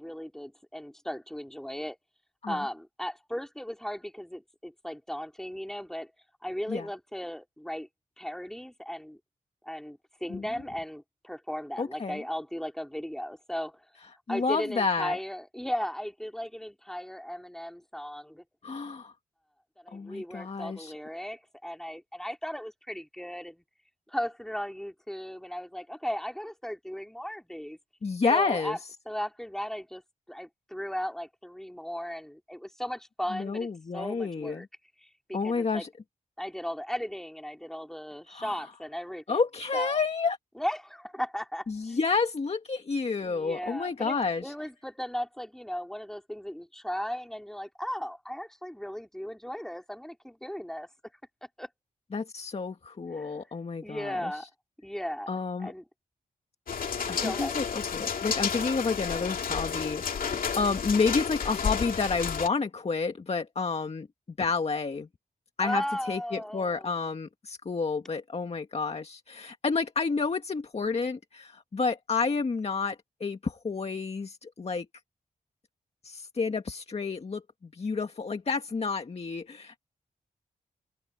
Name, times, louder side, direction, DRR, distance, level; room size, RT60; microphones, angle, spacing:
voice 1, 0.0-2.0 2.5-6.1 6.4-7.9 8.2-9.2 9.6-13.8 14.3-18.4 19.8-23.6 24.1-27.8 28.3-28.8 29.1-30.0 30.3-33.7 33.9-34.7 35.0-35.8 36.4-39.4 39.7-40.0 40.6-42.0 43.2-50.9 51.6-51.7 53.1-53.4 53.8-54.5 54.8-55.3 55.6-55.8 57.1-57.6 65.6-67.1, equal, 5° left, 3.6 m, -36 dB
voice 2, 11.8-12.2 14.3-15.2 18.6-19.1 19.9-20.9 28.0-28.8 33.3-34.7 35.3-35.9 38.3-38.6 39.3-40.4 41.7-44.5 52.1-54.5 55.3-55.7 57.1-64.1 64.4-65.1 65.6-74.9 76.0-77.4 77.7-79.8, left 4 dB, 45° left, 1.8 m, -30 dB
sound 1, 56.7-62.5, left 6 dB, 75° left, 2.6 m, -31 dB
open air
cardioid pair, 65°, 15 cm